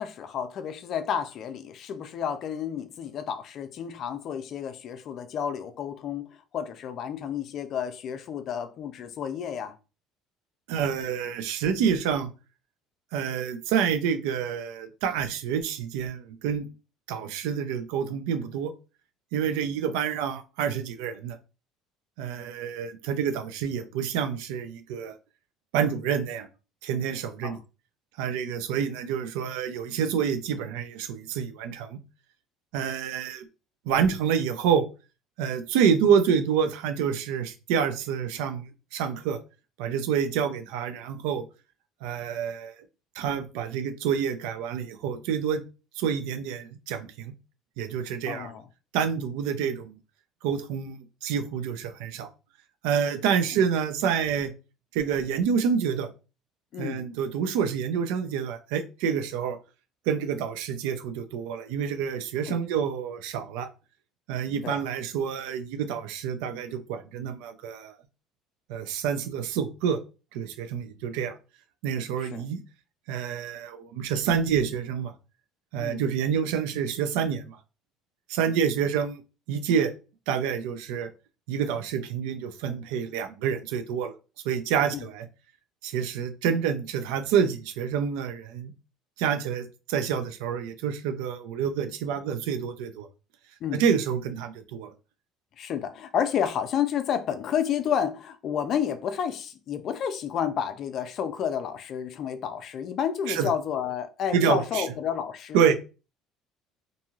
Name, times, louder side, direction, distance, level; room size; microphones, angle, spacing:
voice 1, 0.0-6.3 6.5-9.7 27.4-27.6 48.3-48.6 56.7-57.0 62.5-62.6 64.6-64.8 72.2-72.4 75.8-76.0 84.9-85.1 93.6-93.8 95.6-105.8, left 8 dB, 55° left, 0.4 m, -30 dB
voice 2, 10.7-12.3 13.1-16.7 17.1-18.7 19.3-21.4 22.2-25.1 25.7-26.5 26.8-27.6 28.2-32.0 32.7-33.5 33.9-34.9 35.4-39.4 39.8-41.4 42.0-42.7 43.2-45.6 46.0-47.3 47.8-48.5 48.9-49.9 50.4-52.3 52.8-54.5 54.9-56.1 56.8-59.6 60.1-63.7 64.3-67.9 68.7-70.0 70.3-71.4 71.8-72.6 73.1-75.1 75.7-77.6 78.3-79.2 79.5-79.9 80.3-81.1 81.5-84.1 84.4-85.3 85.8-88.7 89.2-93.1 93.7-94.9 103.3-103.5 104.3-104.8 105.5-105.8, right 7 dB, 85° right, 0.4 m, -28 dB
2.9 x 2.6 x 2.4 m
cardioid pair, 110°, 0 cm